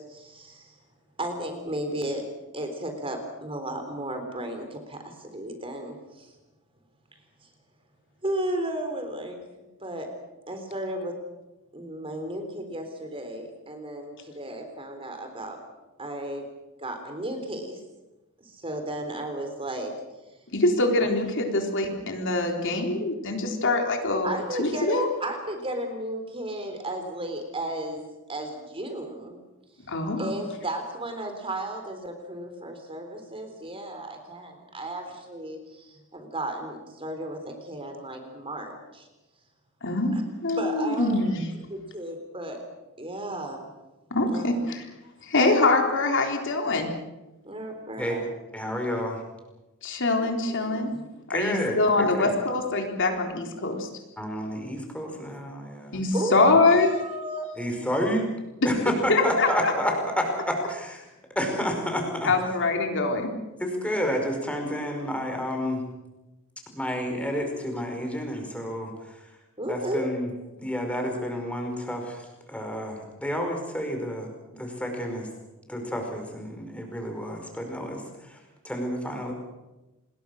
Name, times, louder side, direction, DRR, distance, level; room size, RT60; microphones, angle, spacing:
voice 1, 0.1-0.8 1.2-2.2 2.5-6.3 7.1-7.2 8.2-9.4 9.8-10.1 10.5-11.1 11.7-15.6 16.0-16.5 16.8-17.8 18.4-19.9 21.0-21.1 24.2-29.4 30.2-39.1 40.1-40.2 40.6-41.2 41.7-42.6 43.0-43.7 44.3-44.7 47.4-48.3 50.2-51.1 55.0-55.2 56.1-57.5 69.6-70.1, right 1 dB, 25° right, 6 dB, 3.8 m, -34 dB
voice 2, 20.5-25.1 29.9-30.3 39.8-41.5 44.1-44.8 45.2-46.9 49.8-50.9 51.3-53.9 55.9-56.9 59.1-59.7 62.2-63.3, left 2 dB, 55° left, 3 dB, 3.8 m, -24 dB
voice 3, 48.5-49.2 51.3-52.4 54.2-56.0 57.6-58.3 58.7-61.0 61.4-62.3 63.6-65.8 66.7-69.3 69.7-70.3 70.6-75.3 75.7-78.4 78.6-79.3, equal, 5° left, 3 dB, 5.1 m, -30 dB
27.5 x 21.0 x 6.5 m, 1.0 s
head